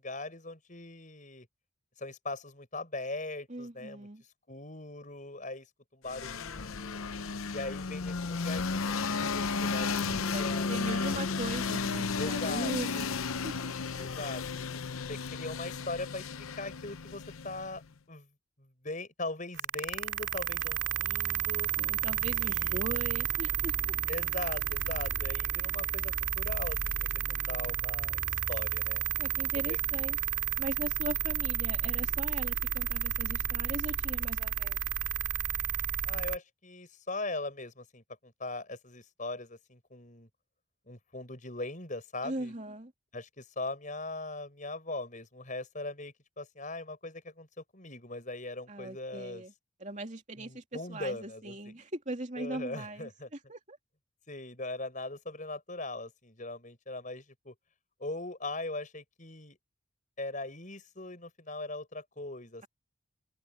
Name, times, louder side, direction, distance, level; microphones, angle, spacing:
voice 1, 0.0-1.5 2.0-4.1 4.5-5.7 5.9-7.0 7.5-9.9 10.2-10.7 12.2-12.7 14.0-14.6 15.1-17.8 18.1-18.3 18.6-21.7 22.2-22.8 24.1-29.0 29.7-30.0 36.0-40.3 40.9-42.5 43.1-49.4 50.4-51.7 52.4-53.3 54.3-57.5 58.0-59.6 60.2-62.7, left 2 dB, 35° left, 7.1 m, -40 dB
voice 2, 3.5-4.2 9.9-13.2 13.4-13.7 21.8-24.0 29.2-30.2 30.6-34.8 42.2-42.9 48.7-49.5 49.8-50.6 50.9-53.1 53.5-53.8, right 1 dB, 35° right, 2.8 m, -39 dB
sound 1, 6.1-17.8, left 4 dB, 80° left, 0.8 m, -33 dB
sound 2, 19.6-36.4, right 9 dB, 60° right, 2.8 m, -32 dB
head